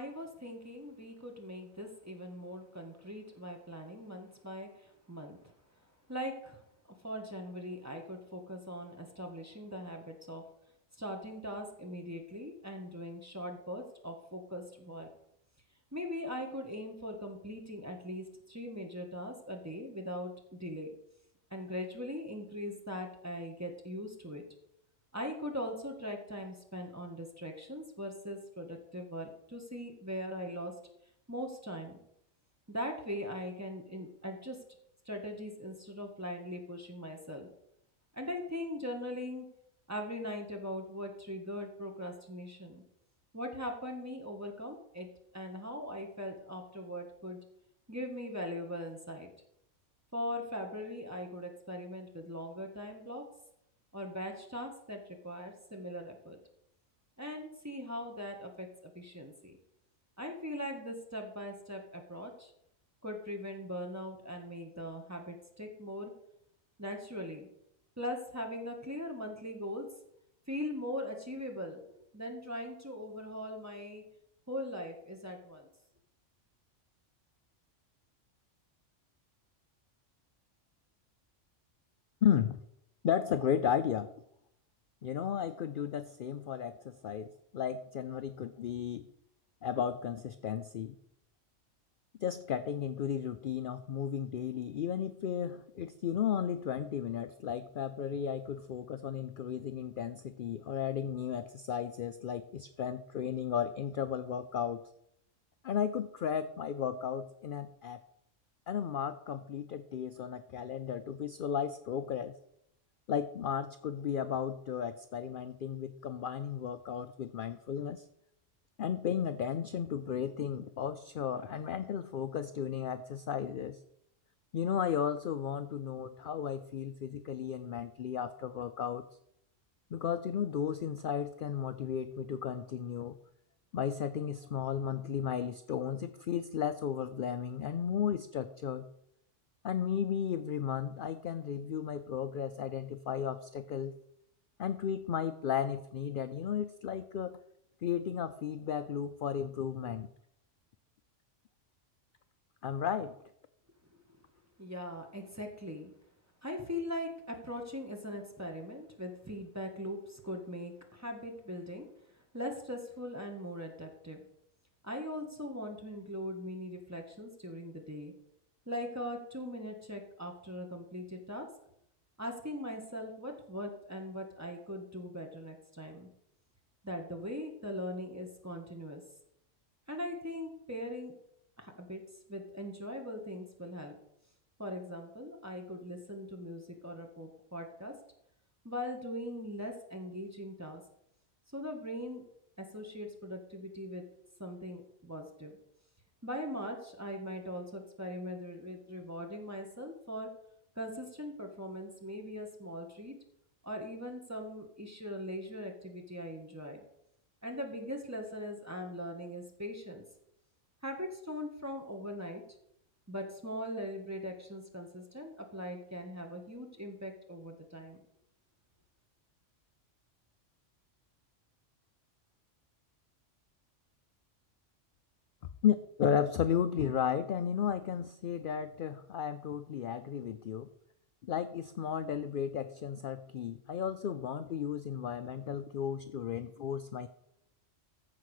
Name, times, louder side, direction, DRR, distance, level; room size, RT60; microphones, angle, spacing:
voice 1, 0.0-5.4 6.1-6.6 7.0-10.4 11.0-15.1 15.9-20.9 21.5-24.4 25.1-30.7 31.3-32.0 32.7-34.6 35.0-37.5 38.1-39.4 39.9-42.8 43.3-47.4 47.9-49.3 50.1-53.2 53.9-56.4 57.2-59.5 60.2-62.5 63.0-66.1 66.8-67.5 68.0-69.9 70.5-74.1 74.5-75.7 154.1-154.2 154.6-155.9 156.4-161.9 162.3-164.2 164.8-168.1 168.6-171.5 172.2-176.1 176.8-179.0 179.9-181.1 181.6-182.0 182.3-184.0 184.6-187.9 188.6-190.8 191.5-192.2 192.6-194.0 194.4-195.5 196.2-200.3 200.7-203.1 203.6-206.8 207.4-210.0 210.8-212.4 213.1-218.0, equal, 15° right, 3 dB, 1.6 m, -40 dB
voice 2, 82.2-82.6 83.0-84.1 85.0-89.1 89.6-90.9 92.2-104.8 105.6-108.0 108.7-112.3 113.1-118.1 118.8-123.8 124.5-129.1 129.9-133.2 133.7-138.8 139.6-143.9 144.6-147.4 147.8-150.1 152.6-153.1 225.6-230.7 231.2-237.1, left 8 dB, 60° left, 11 dB, 0.6 m, -34 dB
14.5 x 4.8 x 6.5 m, 0.76 s
omnidirectional pair, 1.3 m